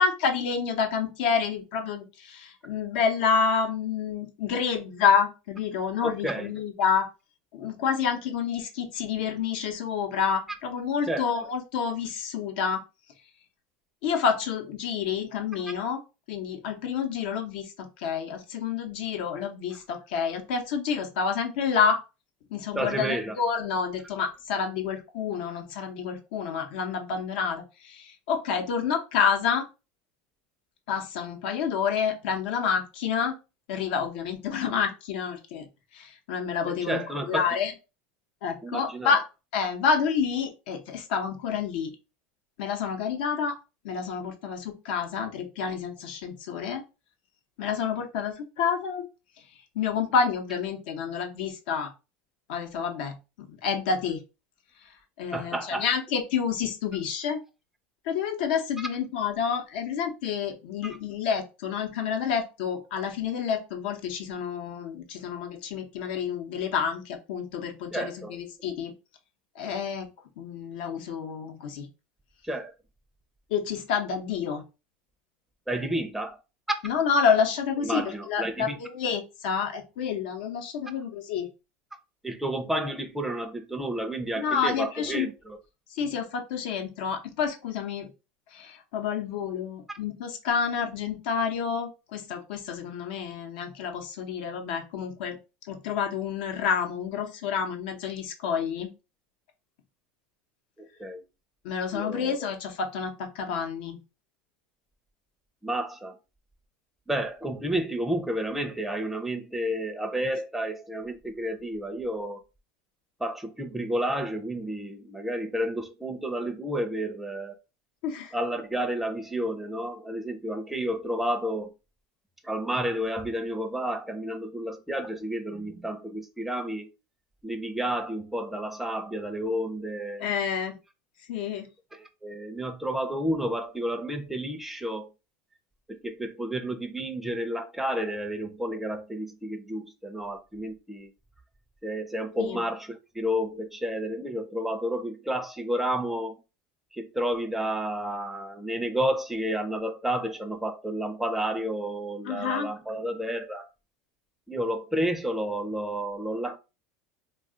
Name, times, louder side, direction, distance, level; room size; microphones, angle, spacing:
voice 1, 0.0-7.0 7.5-12.8 14.0-16.0 16.3-22.0 22.5-29.6 30.9-33.4 33.7-35.7 35.9-37.0 37.3-37.7 38.4-39.2 39.5-41.9 42.6-43.5 43.8-46.8 47.6-49.1 49.7-51.9 52.5-54.2 54.8-54.9 55.2-57.4 58.0-68.9 69.5-70.1 70.4-71.9 73.5-74.6 76.8-81.5 84.3-85.3 85.9-88.1 88.5-95.4 95.7-98.9 101.6-104.0 118.0-118.3 130.2-130.7 131.3-131.7 142.4-142.6 152.2-152.7, left 6 dB, 75° left, 0.8 m, -28 dB
voice 2, 6.0-6.5 11.1-11.2 22.7-23.4 36.6-37.5 38.6-39.1 55.3-55.9 67.9-68.3 72.4-72.7 75.7-76.4 77.8-78.8 82.2-85.6 89.9-90.0 100.8-101.2 101.9-102.3 105.6-106.2 107.1-112.4 113.2-117.5 118.3-121.7 122.4-126.9 127.4-130.3 131.9-135.1 135.9-141.1 141.8-146.4 146.9-153.7 154.5-156.6, equal, 5° right, 0.5 m, -31 dB
2.3 x 2.3 x 3.7 m
supercardioid pair, 120°, 6 cm